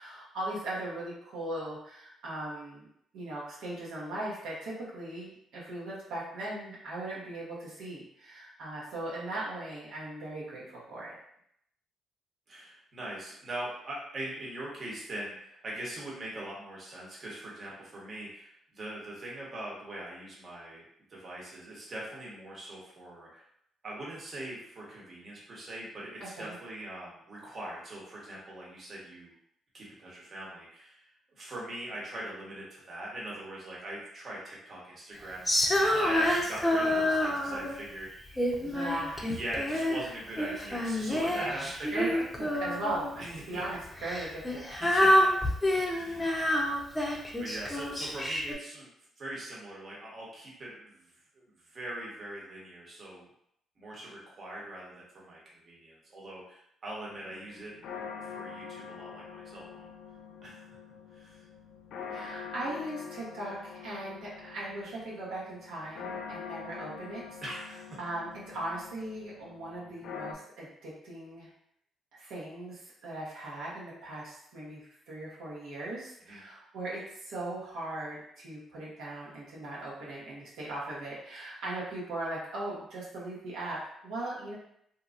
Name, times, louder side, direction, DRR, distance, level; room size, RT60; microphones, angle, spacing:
voice 1, 0.0-2.9 3.1-11.1 26.2-26.5 38.6-39.4 41.3-42.1 42.4-44.8 62.1-67.2 68.0-71.5 72.1-84.5, right 1 dB, 80° right, -6 dB, 0.9 m, -39 dB
voice 2, 12.5-23.4 23.8-29.3 29.7-38.1 39.3-42.2 43.2-43.6 44.8-45.3 45.9-46.4 47.4-48.9 49.2-51.0 51.3-53.3 53.8-57.7 58.2-59.9 60.4-60.6 61.1-61.4 67.4-68.0 76.3-76.4, right 1 dB, 45° right, -5 dB, 1.1 m, -41 dB
Female singing, 35.5-37.8 38.4-40.1 40.4-43.2 44.0-48.5, left 1 dB, 10° left, 0.6 m, -28 dB
Gothic church bells, 57.1-70.3, left 6 dB, 75° left, 0.4 m, -45 dB
2.8 x 2.7 x 2.5 m, 0.72 s
cardioid pair, 90°, 0 cm